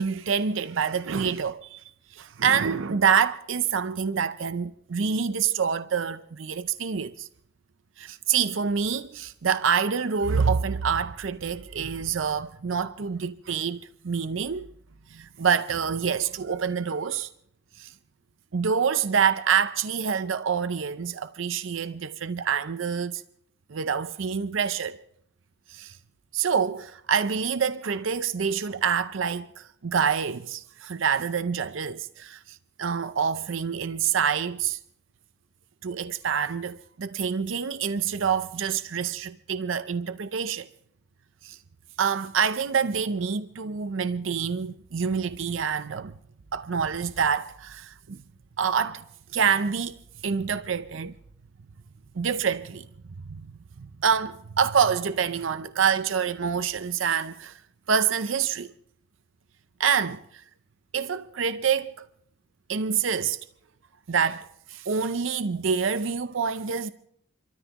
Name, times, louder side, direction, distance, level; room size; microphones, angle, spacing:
voice 1, 0.0-7.3 8.0-14.7 15.1-17.3 17.8-17.9 18.5-23.2 23.7-25.0 25.7-26.0 26.3-34.8 35.8-40.7 41.4-41.6 42.0-46.2 46.5-48.2 48.6-49.0 49.3-50.0 50.2-51.1 52.1-52.9 53.3-53.5 53.8-57.6 57.9-58.7 59.8-60.4 60.9-62.0 62.7-63.4 64.1-66.9, right 6 dB, 70° right, 0.5 m, -26 dB
28.0 x 13.5 x 3.0 m
head